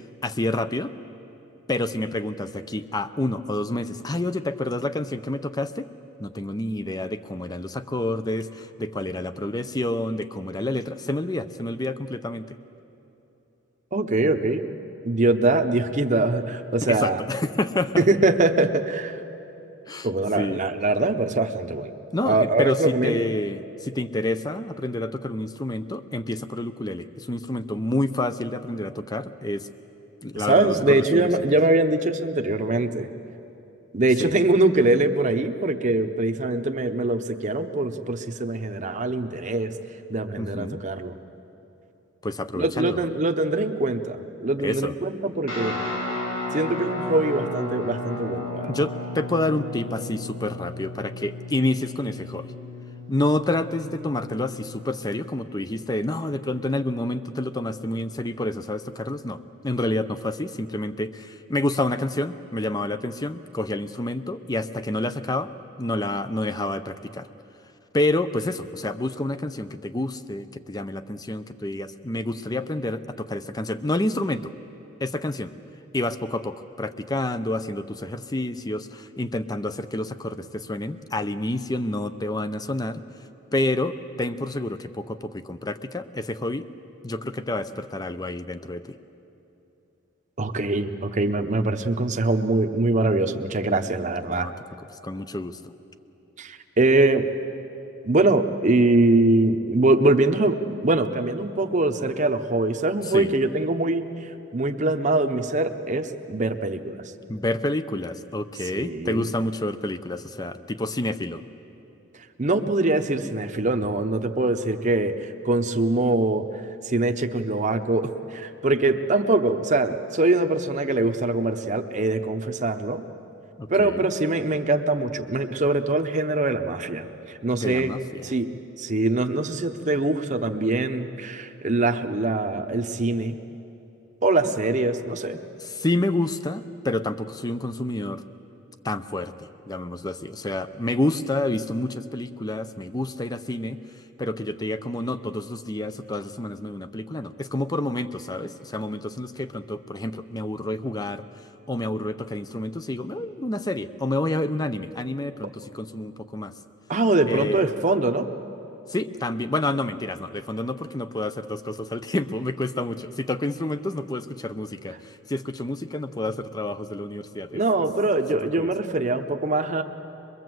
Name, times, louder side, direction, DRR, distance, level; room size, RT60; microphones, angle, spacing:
voice 1, 0.2-0.9 1.7-5.9 6.2-12.5 16.8-18.1 19.9-20.1 20.3-20.6 22.1-29.7 30.2-31.3 34.2-34.3 40.4-40.8 42.2-43.0 44.6-44.9 48.7-52.5 53.1-59.4 59.6-65.5 65.8-67.3 67.9-74.5 75.0-75.5 75.9-83.0 83.5-86.7 87.0-89.0 94.3-94.5 95.0-95.7 103.1-103.3 107.3-111.4 123.6-124.1 127.5-128.3 135.6-138.2 138.8-143.8 144.2-151.3 151.7-156.5 157.3-157.7 158.9-167.6 168.6-168.7, left 1 dB, 20° left, 12 dB, 0.6 m, -28 dB
voice 2, 13.9-14.7 15.0-17.2 18.0-19.2 20.0-21.9 22.3-23.3 30.4-33.1 33.9-39.7 40.1-41.1 42.5-45.8 46.5-48.8 90.4-94.5 96.4-97.3 98.0-104.1 104.5-107.0 108.7-109.3 112.4-115.2 115.4-116.5 116.8-123.0 123.7-127.9 128.2-128.5 128.8-133.4 134.2-135.4 156.9-158.3 167.5-169.8, right 2 dB, 35° right, 7 dB, 0.9 m, -23 dB
Guitar, 45.5-54.9, left 2 dB, 85° left, 7.9 m, -34 dB
23.0 x 22.0 x 7.8 m, 2.9 s
head